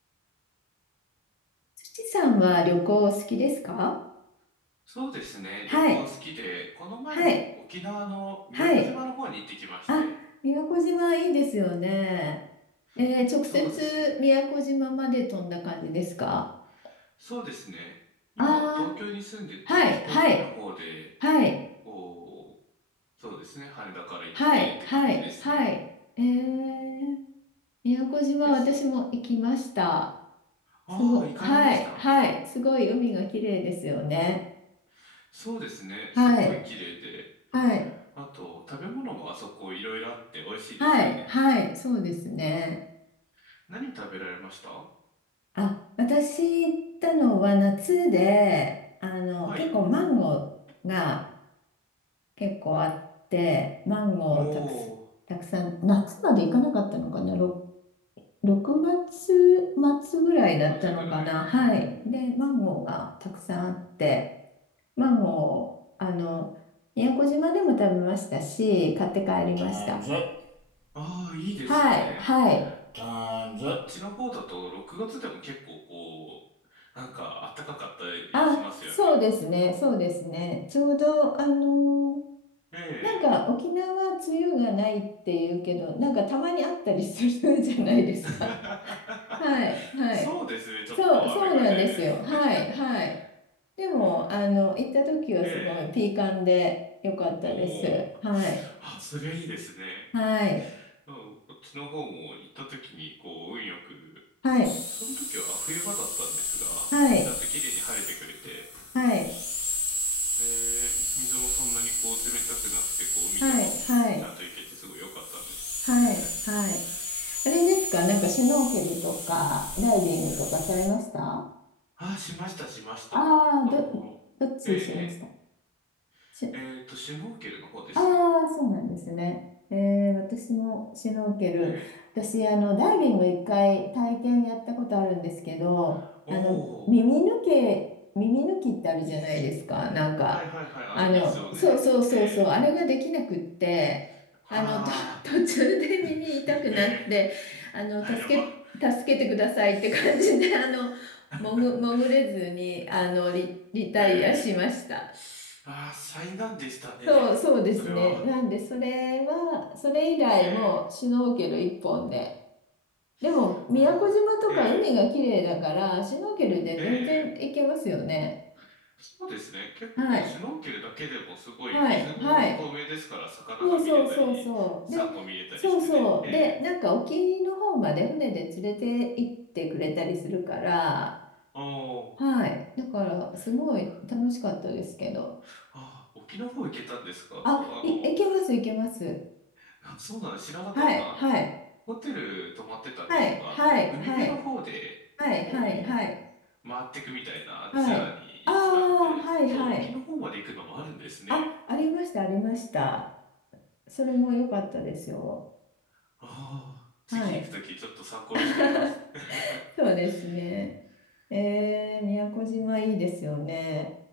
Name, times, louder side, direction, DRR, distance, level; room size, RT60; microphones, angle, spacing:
voice 1, 1.9-4.0 5.7-6.0 7.1-7.4 8.5-8.8 9.9-10.1 10.4-12.4 13.0-16.4 18.4-18.9 19.7-20.4 21.2-21.6 24.3-25.8 26.2-27.2 27.8-30.1 31.0-34.4 36.2-36.5 37.5-37.8 40.8-42.8 45.6-48.7 49.0-50.4 50.8-51.2 52.4-52.9 53.3-54.6 55.3-57.5 58.4-59.0 59.3-64.2 65.0-65.7 66.0-66.5 67.0-70.0 71.7-72.6 78.3-78.6 79.0-82.2 83.0-88.2 89.4-90.3 91.0-93.2 93.8-96.8 97.0-98.6 100.1-100.7 104.4-104.8 106.9-107.2 108.9-109.3 113.4-114.2 115.8-116.8 117.1-121.4 123.1-123.8 124.4-125.0 126.4-126.5 128.0-129.4 129.7-136.0 136.3-136.6 136.9-137.8 138.2-140.4 140.9-144.0 144.5-148.4 148.8-155.0 157.1-162.3 163.2-168.3 170.0-170.3 171.7-172.6 173.6-175.1 175.6-179.3 179.6-181.1 182.2-185.3 187.4-189.2 190.8-191.5 193.1-194.3 195.2-196.2 197.7-198.0 198.5-199.9 201.3-203.0 204.0-205.4 207.1-207.4 208.3-208.9 209.3-210.7 211.3-213.9, left 3 dB, 50° left, 3 dB, 0.3 m, -25 dB
voice 2, 4.9-7.4 7.7-10.1 12.9-13.0 13.4-14.2 16.7-18.0 18.4-21.1 21.8-22.4 23.2-25.7 28.4-28.6 30.8-32.0 34.9-37.2 38.2-41.0 43.4-44.9 49.4-49.6 52.7-52.9 54.3-55.1 60.6-61.2 61.5-62.1 70.9-72.7 73.0-76.4 76.7-78.9 82.7-83.2 88.2-89.4 89.6-92.4 92.8-93.3 94.0-94.1 95.4-95.9 97.4-98.0 98.3-100.1 100.5-104.2 105.0-106.9 107.2-108.6 110.4-113.7 114.2-115.7 116.0-116.3 116.8-117.2 122.0-123.2 123.7-124.1 124.6-125.1 126.1-128.0 131.6-131.9 135.9-136.9 139.7-141.8 142.1-142.3 144.4-145.2 146.0-147.4 148.0-148.8 149.8-150.1 151.3-152.2 153.2-153.4 154.0-154.4 155.1-157.2 157.8-158.2 160.4-160.7 163.2-163.4 163.7-164.0 164.5-164.8 166.8-167.2 168.6-174.2 174.9-176.5 181.5-182.1 183.3-183.5 185.4-188.3 189.5-191.2 191.9-194.9 195.4-195.9 196.6-199.2 199.5-201.4 204.1-204.2 206.2-208.8 209.1-209.6 210.0-210.5 210.9-211.1 212.6-212.7, right 1 dB, 25° left, -14 dB, 1.2 m, -39 dB
Male speech man speaking, 69.6-70.5 72.9-73.8, equal, 15° right, 0.4 m, -32 dB
sound 1, 104.6-120.9, left 1 dB, 75° left, 0.8 m, -31 dB
2.8 x 2.3 x 2.5 m, 0.78 s
head